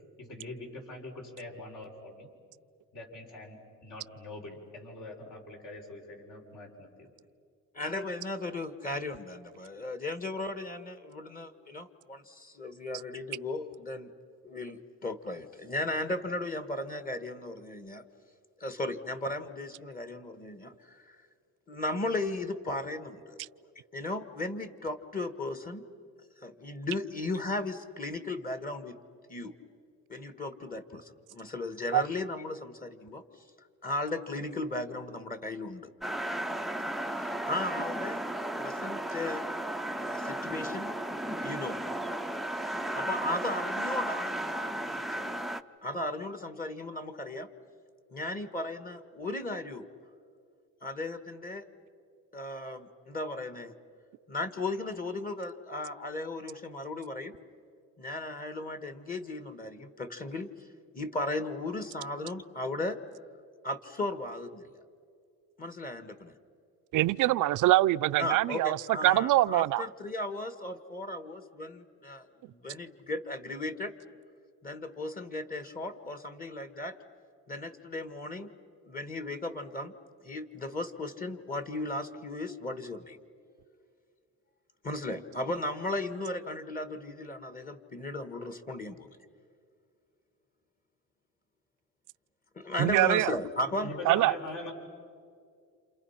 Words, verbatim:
If the Winter Frankel could spare one hour for me, that means I am not noble എന്നുള്ളതായിരുന്നു ആ പുള്ളിക്കാരി സൂയിസൈഡിന് മാറ്റി നിർത്തിയത്. അതിന്റെ ഇതിനകത്തൊരു കാര്യമുണ്ട്. എന്റെ ജെയിംസ് ബ്രോയോട് ഞാൻ ഇവിടുന്ന് you know once we are ready to go then will talk private. ഞാൻ ആൻഡപ്പനോട് ഞാൻ പറഞ്ഞ കാര്യം എന്ന് പറഞ്ഞു കഴിഞ്ഞാൽ, സോറി ഞാൻ പറയാൻ ഉദ്ദേശിക്കുന്ന കാര്യം എന്ന് പറഞ്ഞു കഴിഞ്ഞാൽ, നമ്മൾ ഈ ഇത് പറയുന്നുണ്ട്, you know when we talk to A person, you have his clinical background with you when you talk to that person. മനസ്സിലായത്? ജനറലി നമ്മൾ സംസാരിക്കുമ്പോൾ ആളുടെ ക്ലിനിക്കൽ ബാക്ക്ഗ്രൗണ്ട് നമ്മുടെ കയ്യിലുണ്ട്. ആ ആളുടെ പ്രസന്റ് സിറ്റുവേഷൻ യു നോ. അപ്പം അത് അറിഞ്ഞുകൊണ്ട് അത് അറിഞ്ഞുകൊണ്ട് സംസാരിക്കുമ്പോൾ നമുക്കറിയാം, ഞാൻ ഈ പറയുന്ന ഒരു കാര്യവും അദ്ദേഹത്തിൻ്റെ എന്താ പറയുന്നത്, ഞാൻ ചോദിക്കുന്ന ചോദ്യങ്ങൾക്ക് അദ്ദേഹം ഒരു പക്ഷേ മറുപടി പറയും, ഞാൻ അയാളുമായിട്ട് എൻഗേജ് ചെയ്യുന്നുണ്ടായിരിക്കും, പക്ഷെങ്കിൽ ഈ പറയുന്ന ഒരു സാധനവും അവിടെ അബ്സോർബ് ആകുന്നില്ല. മനസ്സിലായോ എൻ്റെ? പിന്നെ എനിക്കത് മനസ്സിലാവുക ഇപ്പൊ ഞാൻ ഈ അവസ്ഥ കടന്നു വന്നവനാ. Three hours or four hours when uh, when it get aggravated, then the person get a shot or something like that. The next day morning when he wake up and come, he the first question what he will ask you is what is your name. മനസ്സിലായോ? അപ്പൊ നമ്മളെ ഇന്ന് വരെ കണ്ടിട്ടില്ലാത്ത രീതിയിലാണ് അദ്ദേഹം പിന്നീട് നമ്മളോട് റെസ്പോണ്ട് ചെയ്യാൻ പോകുന്നത്. അപ്പം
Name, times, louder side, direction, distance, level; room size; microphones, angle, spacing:
voice 1, 0.2-2.3 2.9-6.9 93.8-94.7, left 2 dB, 60° left, 5.9 m, -43 dB
voice 2, 7.7-14.1 14.4-18.0 18.6-21.2 21.7-23.4 23.9-25.8 26.4-29.0 29.3-29.5 30.1-33.2 33.8-35.9 37.1-38.2 38.6-39.4 40.0-40.9 41.4-41.8 42.9-45.4 45.8-47.5 48.1-49.9 50.8-51.7 52.3-53.7 54.3-57.3 58.0-60.7 60.9-63.0 63.6-64.7 65.6-66.3 68.2-72.3 72.6-73.9 74.6-76.9 77.5-78.5 78.8-79.9 80.2-83.2 84.8-89.1 92.5-94.3, left 2 dB, 25° left, 1.6 m, -36 dB
sound 1, 36.0-45.6, right 1 dB, ahead, 0.5 m, -34 dB
voice 3, 66.9-69.9 92.8-93.3 94.1-94.3, right 16 dB, 65° right, 0.6 m, -24 dB
29.5 x 28.0 x 5.8 m
cardioid pair, 130°, 33 cm